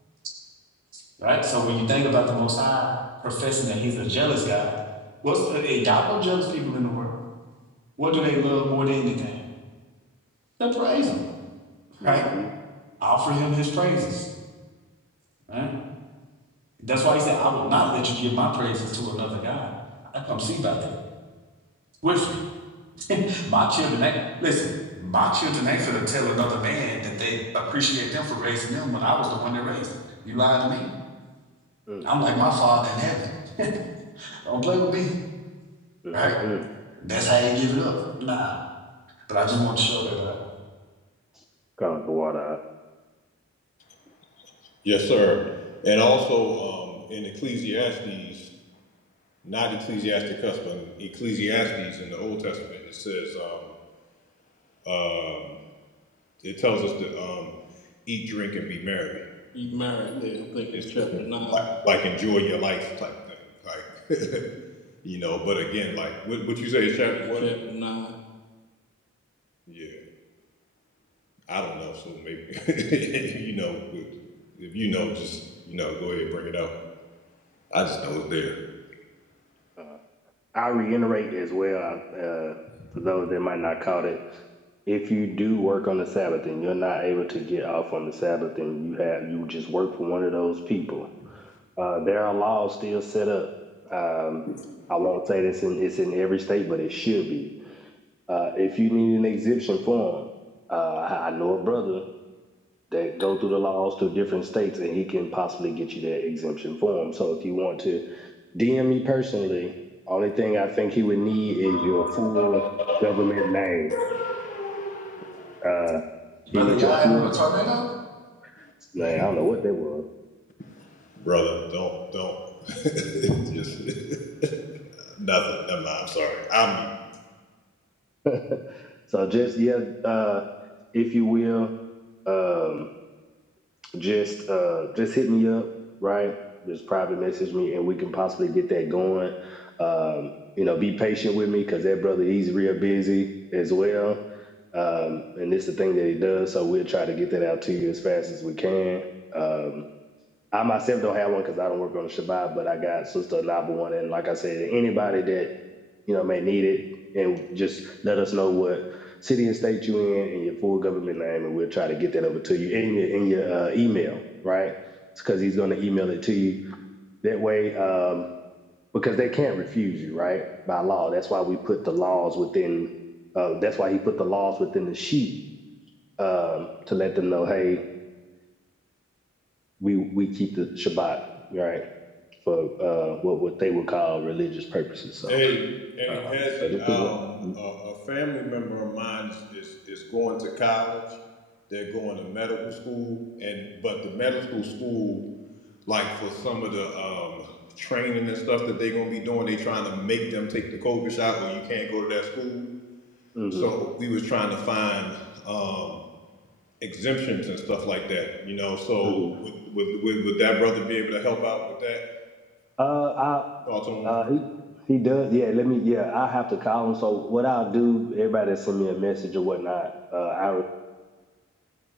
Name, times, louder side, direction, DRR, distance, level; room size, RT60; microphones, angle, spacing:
voice 1, 1.2-4.8 5.2-7.1 8.0-9.4 10.6-11.2 12.0-12.3 13.0-14.3 15.5-15.7 16.8-19.7 20.2-20.9 22.0-22.4 23.1-24.2 24.4-24.7 25.0-30.0 30.2-30.9 32.0-33.3 33.6-33.7 34.2-35.1 36.1-36.4 37.0-38.6 39.3-40.4 116.5-117.9, equal, 45° right, -3 dB, 4.0 m, -23 dB
voice 2, 12.0-12.5 31.9-32.1 36.0-36.6 41.8-42.6 79.8-80.0 80.5-82.6 82.9-84.4 84.9-91.5 91.8-93.5 93.9-94.5 94.9-97.9 98.3-100.3 100.7-102.1 102.9-109.7 110.1-112.6 113.0-113.9 115.6-116.0 116.5-117.3 118.6-118.7 118.9-120.1 128.2-130.5 130.9-131.7 132.3-132.9 133.9-135.7 136.0-136.4 136.6-149.0 149.3-149.9 150.5-155.5 156.1-156.9 157.1-164.7 165.2-166.8 167.2-168.3 168.9-172.9 173.3-175.3 176.2-177.8 179.8-181.3 181.5-181.9 182.5-185.4 186.1-186.3 186.6-187.1 187.4-187.5 203.3-203.7 209.0-209.3 212.8-213.5 214.0-214.4 214.9-220.6, equal, ahead, 4 dB, 0.7 m, -25 dB
voice 3, 44.8-45.4 45.8-48.5 49.4-53.7 54.9-55.6 56.4-57.5 58.1-59.2 59.8-59.9 60.7-60.8 61.1-61.2 61.5-63.8 64.1-64.4 65.0-67.4 69.7-70.0 71.5-74.1 74.6-75.4 75.7-76.7 77.7-78.6 94.5-94.6 111.6-113.5 113.9-115.7 119.0-119.3 121.2-122.4 122.6-124.2 124.4-124.5 124.9-126.9 185.3-185.7 186.0-191.0 191.7-195.2 195.9-197.5 197.8-202.6 203.5-206.0 206.8-212.0 213.7-214.1, left 1 dB, 40° left, 3 dB, 1.6 m, -27 dB
voice 4, 59.5-61.6 67.0-68.2, left 1 dB, 80° left, 2 dB, 2.3 m, -30 dB
16.0 x 8.6 x 8.1 m, 1.3 s
head